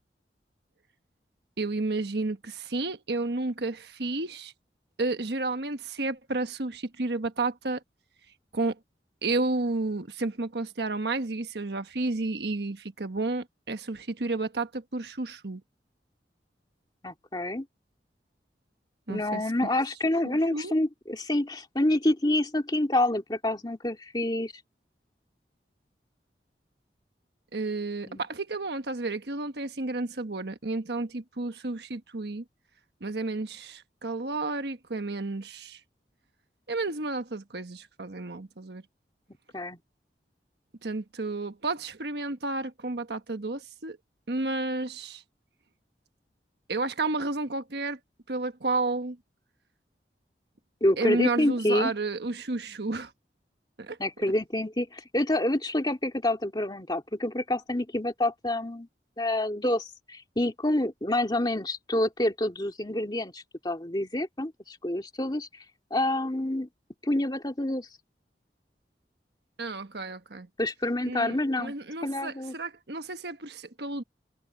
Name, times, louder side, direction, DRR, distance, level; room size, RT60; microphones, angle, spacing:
voice 1, 1.6-4.5 5.0-7.8 8.5-8.8 9.2-15.6 19.1-19.4 20.2-20.7 27.5-32.4 33.0-35.8 36.7-38.8 40.8-44.0 44.3-45.2 46.7-48.0 48.3-49.2 51.0-53.1 53.8-54.0 69.6-70.5 71.0-74.0, right 3 dB, 75° right, 1.3 m, -31 dB
voice 2, 17.0-17.7 19.1-24.5 28.1-28.2 39.5-39.8 50.8-51.9 54.0-58.9 59.2-65.5 65.9-66.7 67.0-67.9 70.6-71.7 72.0-72.5, left 1 dB, 25° left, 2.3 m, -27 dB
open air
head